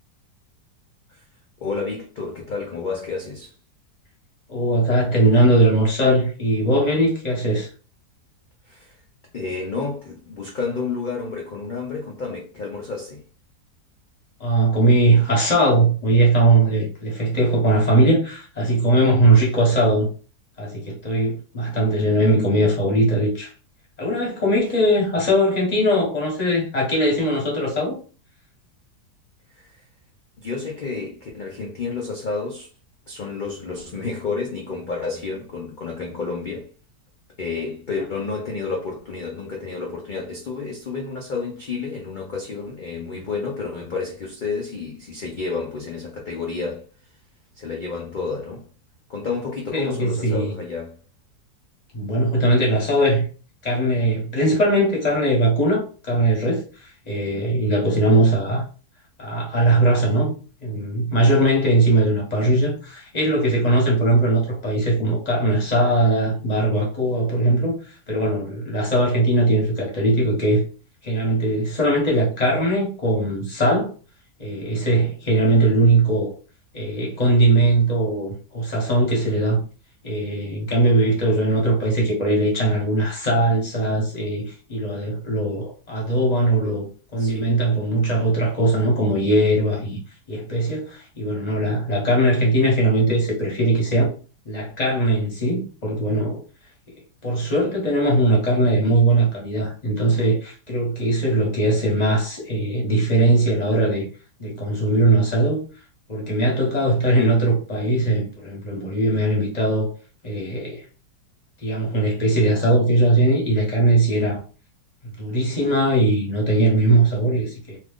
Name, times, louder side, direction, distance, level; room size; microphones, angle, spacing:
voice 1, 1.6-3.5 8.7-9.0 9.3-13.2 29.6-29.8 30.4-32.7 33.1-36.7 37.4-46.8 47.6-48.6 49.1-50.9 86.6-86.8 87.2-87.5, left 4 dB, 80° left, 0.4 m, -30 dB
voice 2, 4.5-7.7 14.4-20.1 20.6-23.5 24.0-28.0 49.7-50.5 51.9-53.3 53.6-58.6 59.2-60.3 60.6-70.6 71.0-73.9 74.4-76.3 76.7-79.6 80.0-86.8 87.1-90.0 90.3-94.1 94.4-96.4 97.2-104.0 104.4-105.6 106.1-109.9 110.2-110.8 111.6-114.4 115.2-117.8, right 1 dB, 30° left, 1.0 m, -20 dB
2.7 x 2.5 x 3.5 m
omnidirectional pair, 1.7 m